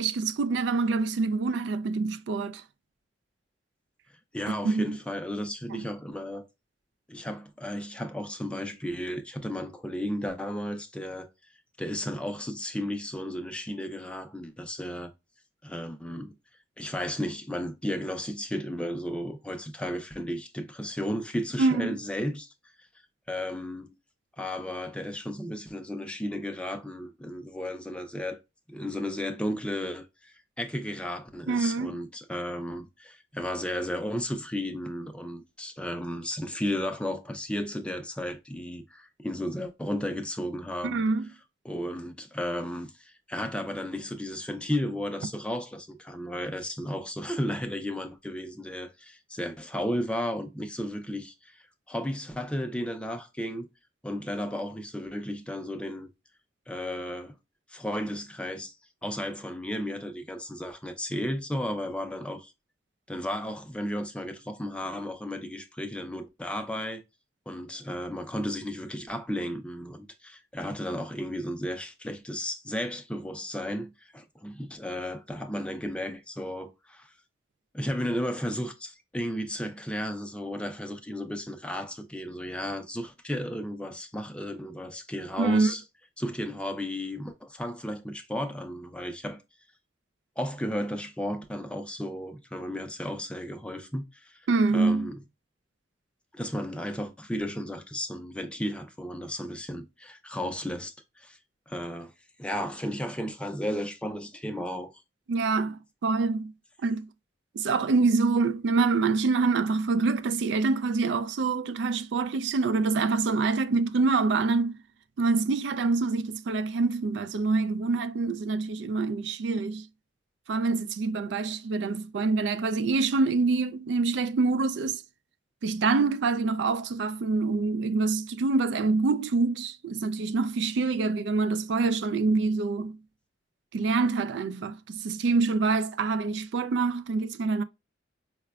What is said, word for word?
Ich finde es gut, ne, wenn man, glaube ich, so eine Gewohnheit hat mit dem Sport. Ja, auf jeden Fall. Also das finde ich auch immer. Ich habe äh, ich habe auch zum Beispiel, ich hatte mal einen Kollegen damals, der, der ist dann auch so ziemlich so in so eine Schiene geraten, dass er, ähm, ich weiß nicht, man diagnostiziert immer so, heutzutage finde ich Depressionen viel zu schnell Mhm. selbst. Ähm, aber der ist schon so ein bisschen in so eine Schiene geraten, in, wo er in so einer sehr, in so eine sehr dunkle Ecke geraten ist. Mhm. Und ähm, er war sehr, sehr unzufrieden und ähm, es sind viele Sachen auch passiert zu der Zeit, die ihn so sehr runtergezogen haben. Mhm. Und ähm, er hatte aber dann nicht so dieses Ventil, wo er das so rauslassen kann, weil er ist dann auch so leider jemand gewesen, der sehr faul war und nicht so wirklich Hobbys hatte, denen er nachging und leider aber auch nicht so wirklich dann so den äh, Freundeskreis außerhalb von mir. Mir hat er die ganzen Sachen erzählt, so, aber er war dann auch, dann war auch, wenn wir uns mal getroffen haben, auch immer die Gespräche dann nur dabei und äh, man konnte sich nicht wirklich ablenken und er hatte dann auch irgendwie so ein sehr schlechtes Selbstbewusstsein und äh, da hat man dann gemerkt, so, ich habe ihm dann immer versucht, irgendwie zu erklären, so, oder versucht ihm so ein bisschen Rat zu geben, so, ja, such dir irgendwas, mach irgendwas, geh Mhm. raus, such dir ein Hobby, fang vielleicht mit Sport an, weil ich habe oft gehört, dass Sport dann auch so, ich meine, bei mir hat es ja auch sehr geholfen, Mhm. ähm, dass man einfach, wie du schon sagtest, so ein Ventil hat, wo man das so ein bisschen rauslässt. Äh, ja, finde ich auf jeden Fall ein sehr, sehr spannendes Thema auch. Ja, voll. Und ist auch irgendwie so, ne, man- manche haben einfach voll Glück, dass die Eltern quasi auch so total sportlich sind oder das einfach so im Alltag mit drin war. Und bei anderen, wenn man es nicht hat, dann muss man sich das voll erkämpfen, weil so neue Gewohnheiten sind natürlich immer irgendwie schwierig. Vor allem, wenn es jetzt wie beim Beispiel bei deinem Freund, wenn er quasi eh schon irgendwie in einem schlechten Modus ist, sich dann quasi noch aufzuraffen, um irgendwas zu tun, was einem gut tut, ist natürlich noch viel schwieriger, wie wenn man das vorher schon irgendwie so gelernt hat einfach. Das System schon weiß, ah, wenn ich Sport mache, dann geht's mir danach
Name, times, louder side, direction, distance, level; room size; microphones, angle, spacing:
voice 1, 0.0-2.6 4.5-5.0 5.7-5.8 21.6-22.0 31.5-32.0 40.8-41.3 85.4-85.7 94.5-95.1 105.3-106.5 106.8-107.1 107.5-114.8 115.2-119.9 120.5-125.0 125.6-133.0 133.7-137.6, right 4 dB, 70° right, 0.3 m, -26 dB
voice 2, 4.3-6.4 7.1-11.3 11.8-15.1 15.6-16.3 16.8-22.5 23.3-23.9 24.4-28.4 28.7-41.0 41.6-53.7 54.0-56.1 56.7-57.4 57.7-58.7 59.0-62.5 63.1-67.0 67.5-77.1 77.7-85.8 86.2-89.4 90.4-94.4 94.7-95.2 96.3-101.4 101.7-102.1 102.4-105.0, equal, 5° left, 0.4 m, -34 dB
4.8 x 2.2 x 2.2 m
head